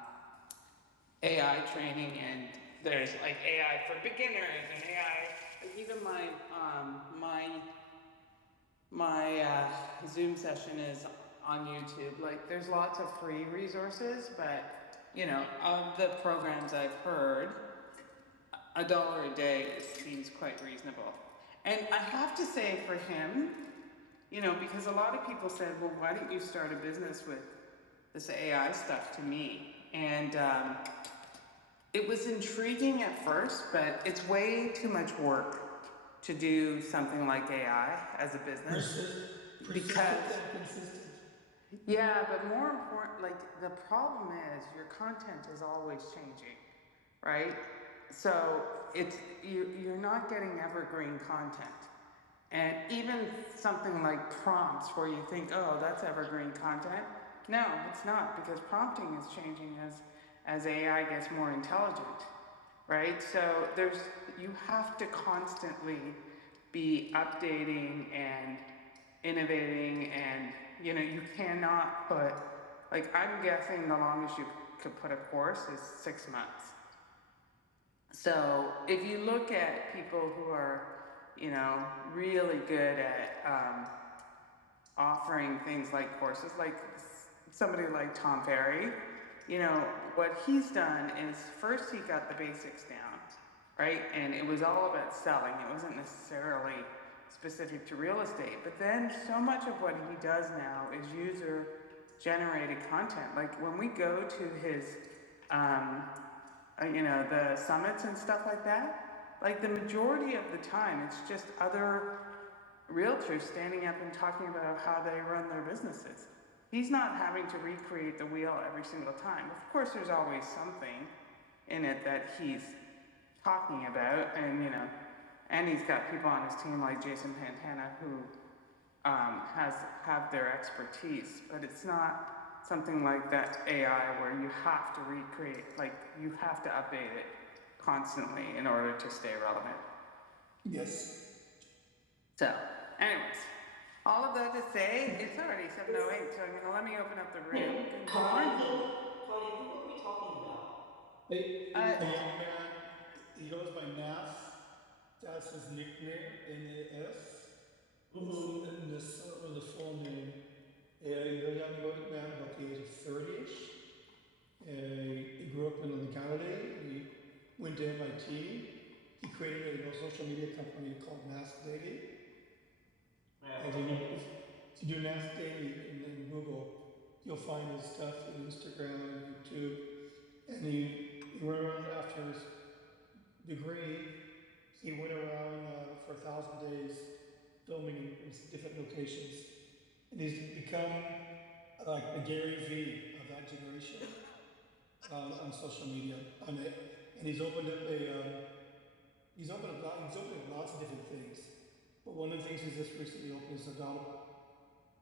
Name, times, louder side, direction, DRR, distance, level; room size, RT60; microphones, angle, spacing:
voice 1, 1.2-2.5 2.8-7.7 8.9-14.6 15.1-17.6 18.7-21.2 21.5-23.5 24.3-27.5 28.1-29.6 29.9-31.2 31.9-35.9 36.2-38.8 39.6-40.2 41.7-46.6 47.2-47.6 48.1-48.7 48.9-51.7 52.5-53.3 53.6-57.1 57.5-62.3 62.9-64.1 64.4-66.5 66.7-68.6 69.2-72.4 72.9-74.5 74.8-76.5 78.1-80.8 81.4-83.9 85.0-86.7 87.6-89.0 89.5-93.2 93.8-96.9 97.4-101.7 102.2-104.9 105.5-106.1 106.8-108.9 109.4-112.1 112.9-116.2 116.7-121.1 121.7-122.7 123.4-124.9 125.5-128.3 129.0-132.2 132.7-137.3 137.8-139.8 142.4-142.7 143.0-143.5 144.1-148.6 151.7-152.0 194.0-194.4, left 4 dB, 45° left, 8 dB, 0.3 m, -35 dB
voice 2, 38.7-39.2 39.6-41.2 140.6-141.1 145.1-145.3 151.3-151.5 152.0-152.9 153.1-154.5 155.2-157.5 158.2-160.3 161.0-163.7 164.6-167.0 167.6-168.6 169.2-172.0 173.5-174.3 174.8-176.7 177.2-180.2 180.5-181.0 181.3-182.5 183.1-184.1 184.7-187.1 187.7-189.5 190.1-191.1 191.8-194.2 195.0-196.8 197.1-198.4 199.4-201.5 202.1-204.0, right 1 dB, 25° right, 0 dB, 0.5 m, -42 dB
voice 3, 148.1-148.8 149.2-150.6 151.7-152.2 158.1-158.5 173.4-174.0, equal, 85° right, -6 dB, 1.9 m, -37 dB
6.1 x 5.4 x 5.2 m, 2.3 s
head